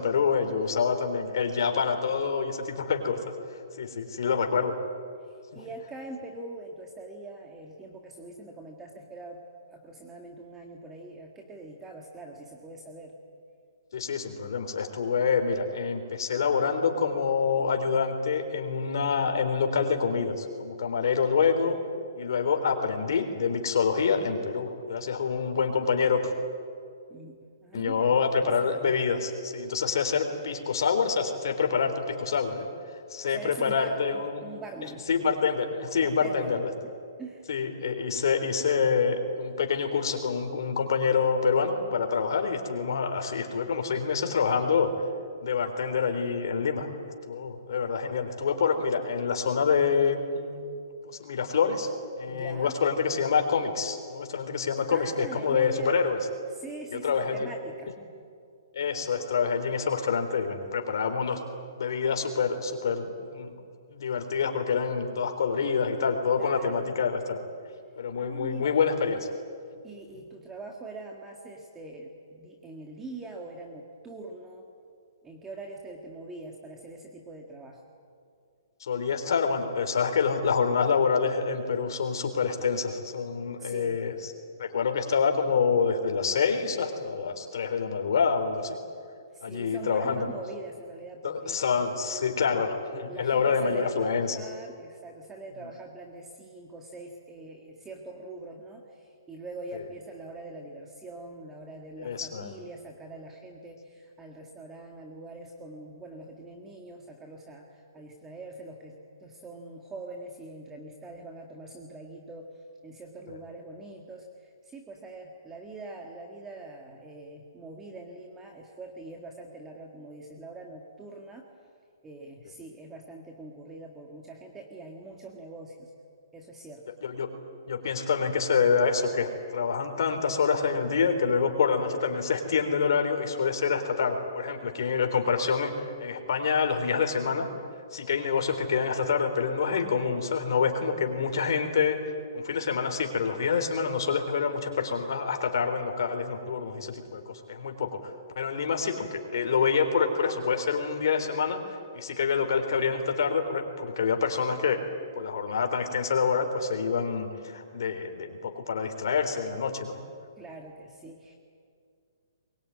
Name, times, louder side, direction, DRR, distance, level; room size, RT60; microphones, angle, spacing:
voice 1, 0.0-3.2 3.5-4.8 5.5-5.6 13.9-21.8 22.2-26.3 27.7-32.6 33.1-34.4 35.1-36.7 37.5-44.9 45.4-46.9 47.3-50.6 51.0-51.9 52.2-56.2 56.9-57.5 58.7-61.4 61.8-63.5 63.9-67.4 68.0-69.3 78.8-84.3 84.6-88.8 89.4-90.3 91.2-94.4 102.0-102.5 127.0-127.3 127.7-137.5 137.9-142.0 142.3-154.8 155.1-160.0, left 5 dB, 65° left, 5 dB, 3.9 m, -27 dB
voice 2, 5.2-9.4 9.7-13.1 27.1-28.9 33.3-35.1 36.0-36.6 36.8-36.9 37.2-37.5 52.3-52.8 54.9-56.0 56.5-58.0 66.3-66.9 68.2-68.8 69.8-74.6 75.2-77.8 83.6-84.0 89.3-91.6 93.1-112.5 112.8-121.5 122.0-125.9 126.3-126.9 160.4-161.3, right 2 dB, 10° right, 1 dB, 1.8 m, -43 dB
22.5 x 22.5 x 9.6 m, 2.3 s
hypercardioid pair, 160°, 2 cm